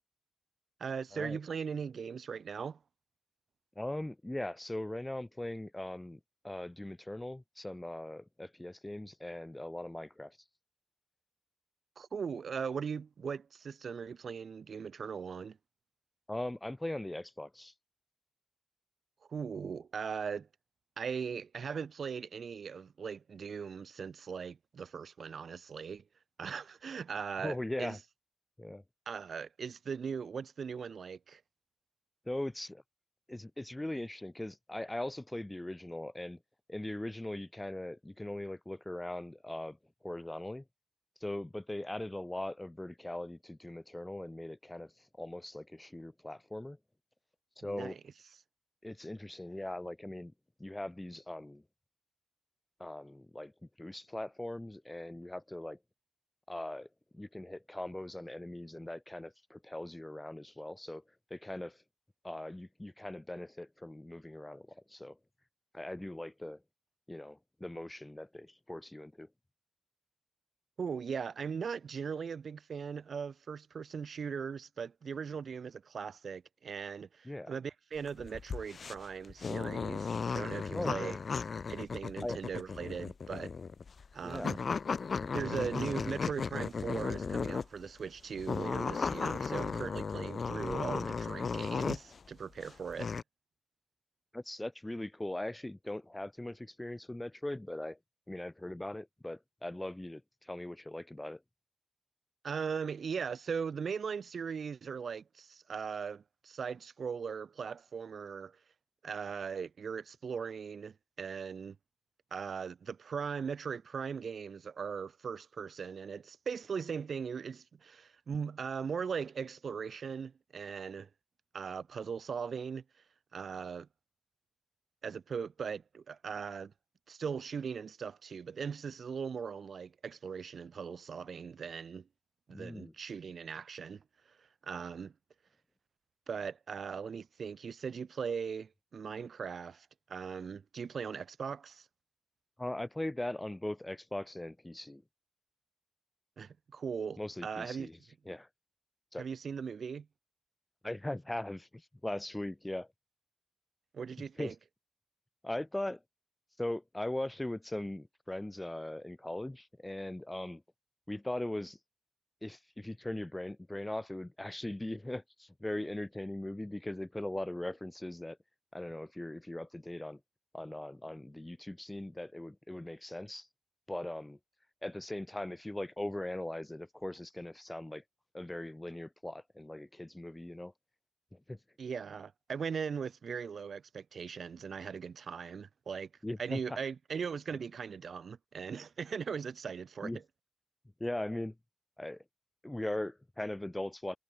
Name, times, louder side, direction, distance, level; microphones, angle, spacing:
voice 1, 0.8-2.8 12.0-15.6 19.3-20.5 21.0-26.0 26.4-28.0 29.1-31.4 47.6-48.0 70.8-81.2 81.7-83.5 84.1-84.6 85.3-93.1 102.4-108.6 109.0-111.8 112.3-121.1 121.5-122.8 123.3-123.9 125.0-126.7 127.1-132.1 132.5-134.0 134.6-135.1 136.3-141.9 146.4-147.9 149.2-150.1 153.9-154.5 181.8-186.1 186.4-190.1, right 6 dB, 90° right, 0.8 m, -39 dB
voice 2, 3.8-10.5 16.3-17.7 27.4-28.0 28.6-28.8 32.3-32.8 33.3-36.4 36.7-39.8 40.0-40.6 41.2-46.8 47.6-48.0 48.8-50.3 50.6-51.6 52.8-53.5 53.8-55.8 56.5-56.9 57.1-61.0 61.3-61.8 62.2-65.2 65.7-66.6 67.1-69.3 77.2-77.5 80.7-81.1 82.2-82.4 84.2-84.6 94.3-98.0 98.3-101.4 132.5-132.9 142.6-145.0 147.2-148.0 148.3-148.5 149.1-149.3 150.8-152.9 154.4-154.6 155.4-156.0 156.6-160.6 161.1-161.8 162.4-168.4 168.7-170.2 170.5-173.5 173.9-174.4 174.8-178.0 178.3-180.7 181.3-181.6 186.2-186.8 190.0-190.2 191.0-191.5 192.0-192.2 192.6-194.2, left 1 dB, 15° left, 0.9 m, -40 dB
sound 1, 78.0-87.8 88.4-92.2 92.6-93.2, left 5 dB, 70° left, 0.4 m, -35 dB
wide cardioid pair, 95°, 0 cm